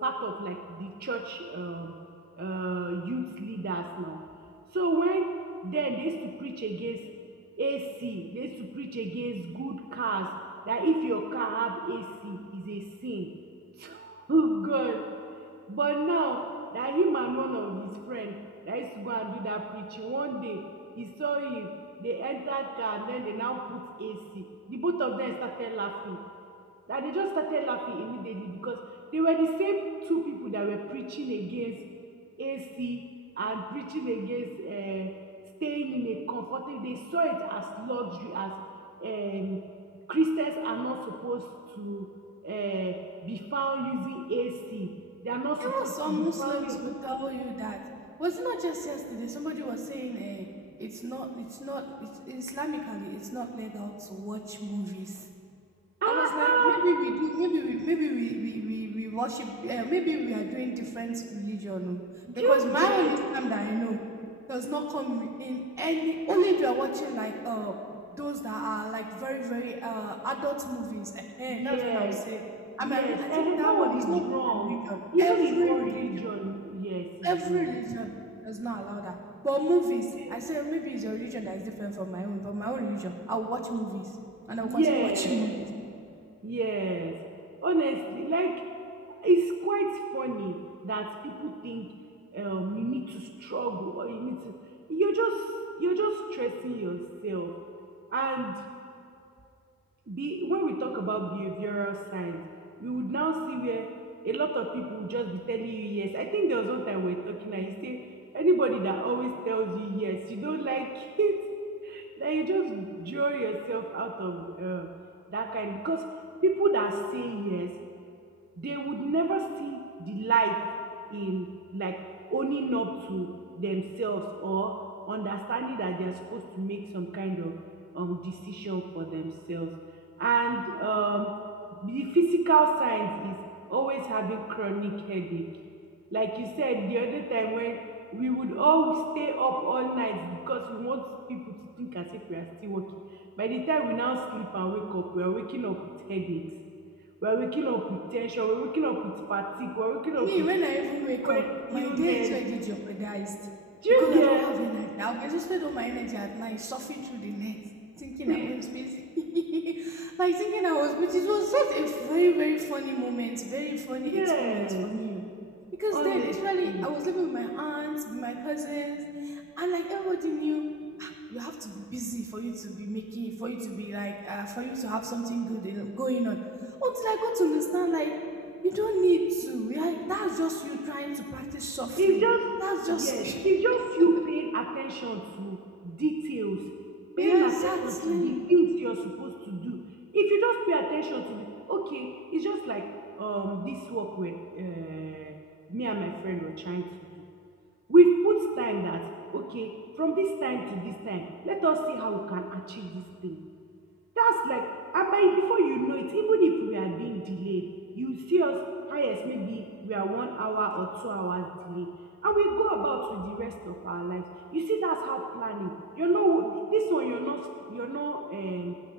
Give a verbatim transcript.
part of like the church uh, uh, youth leaders now. So when then they used to preach against A C, they used to preach against good cars, that if your car have A C is a sin. Oh God. But now that him and one of his friends that used to go and do that preaching, one day he saw him, they entered car and then they now put A C. The both of them started laughing. And they just started laughing immediately because they were the same two people that were preaching against A C and preaching against uh, staying in a comfortable. They saw it as luxury, as um, Christians are not supposed to uh, be found using A C. They are not supposed to. Some Muslims will tell you that. Was it not just yesterday? Somebody was saying uh, it's not, it's not, it's Islamically, it's not legal to watch movies. I was like, maybe we do, maybe we, maybe we, we, we, we worship, uh, maybe we are doing different religion. Because my own Islam that I know does not come in any, only if you are watching like uh those that are like very, very uh adult movies. Eh, that's yes. what I would say. I mean, yes. I think that one is not wrong. Every religion, yes. Every religion does not allow that. But movies, I say maybe it's your religion that is different from my own, but my own religion, I'll watch movies and I'll continue yes. watching movies. Yes, honestly, like it's quite funny that people think um, you need to struggle or you need to. You're just you're just stressing yourself. And be when we talk about behavioral science, we would now see where a lot of people would just be telling you yes. I think there was one time we were talking and you say anybody that always tells you yes, you don't like it, that you just draw yourself out of uh, that kind, because people that say yes, they would never see the light in like owning up to themselves or understanding that they're supposed to make some kind of um, decision for themselves. And um, the physical signs is always having chronic headache. Like you said the other time, when we would all stay up all night because we want people to think as if we are still working. By the time we now sleep and wake up, we are waking up with headaches. We are waking up with tension. We are waking up with fatigue. We are waking up. Me, with when I even wake up, my day is already jeopardized. Do you get? I don't have energy. I just spend all my energy at night, surfing through the net, thinking I was busy, like thinking I was. But it was such a very, very funny moment, very funny yes. experience for me. Because oh, then, literally, I was living with my aunts, with my cousins, and like everybody knew. You have to be busy for you to be making, for you to be like, uh, for you to have something good going on. Until I got to understand, like, you don't need to. Like, that's just you trying to practice suffering. Just, that's just. Yes, it's just you paying attention to details, paying yes, attention to the things you're supposed to do. If you just pay attention to it, okay, it's just like um this work with uh, me and my friend were trying to do. We've put time that, okay, from this time to this time, let us see how we can achieve this thing. That's like, and by before you know it, even if we are being delayed, you see us highest, maybe we are one hour or two hours delayed, and we go about with the rest of our lives. You see, that's how planning. You're not this one. You're not. You're not. Um,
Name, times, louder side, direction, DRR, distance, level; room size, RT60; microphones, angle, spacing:
voice 1, 0.0-2.0 2.4-4.2 4.7-5.3 5.6-7.0 7.6-10.3 10.7-13.3 13.8-15.0 15.7-16.4 16.7-18.4 18.7-20.6 21.0-21.7 22.0-26.2 26.9-28.8 29.1-31.7 32.4-33.0 33.4-35.1 35.6-38.5 39.0-39.6 40.1-41.4 41.8-42.1 42.4-42.9 43.2-44.9 45.2-46.8 56.0-56.8 62.4-63.1 71.5-72.2 72.8-74.8 75.1-77.1 77.5-77.7 80.3-80.4 84.6-85.6 86.4-87.2 87.6-88.6 89.2-91.9 92.3-94.4 94.9-95.4 95.8-97.5 98.1-98.6 100.1-102.4 102.8-103.9 104.2-108.0 108.3-111.4 111.9-114.9 115.3-116.0 116.4-117.7 118.6-120.6 121.1-122.0 122.3-123.3 123.6-124.7 125.1-127.6 127.9-129.7 130.2-131.3 131.8-133.4 133.7-135.5 136.1-137.8 138.1-141.0 141.3-141.4 141.8-142.8 143.4-145.8 146.1-146.4 147.2-150.5 151.0-152.4 153.8-154.4 158.3-158.5 164.0-164.9 165.9-166.3 166.6-166.9 182.0-182.5 182.9-185.6 185.8-186.6 187.2-189.8 190.1-192.9 193.2-195.4 195.7-196.8 197.9-199.0 199.3-203.4 204.2-204.7 204.9-207.7 208.0-208.6 208.9-211.9 212.2-218.7, right 3 dB, 45° right, 5 dB, 0.6 m, -29 dB
voice 2, 45.6-47.8 48.2-50.5 50.8-55.2 56.1-62.0 62.3-64.0 64.5-67.7 68.1-72.4 72.8-74.2 74.5-76.1 77.2-78.1 78.4-79.1 79.4-84.1 84.5-85.7 150.2-151.4 151.7-153.3 154.0-157.6 157.9-165.2 165.8-170.6 171.0-176.4 176.8-178.1 178.6-182.3 182.6-183.4 184.2-184.3 187.2-188.5, right 1 dB, 15° right, 1 dB, 1.2 m, -30 dB
16.0 x 6.7 x 9.2 m, 2.5 s
head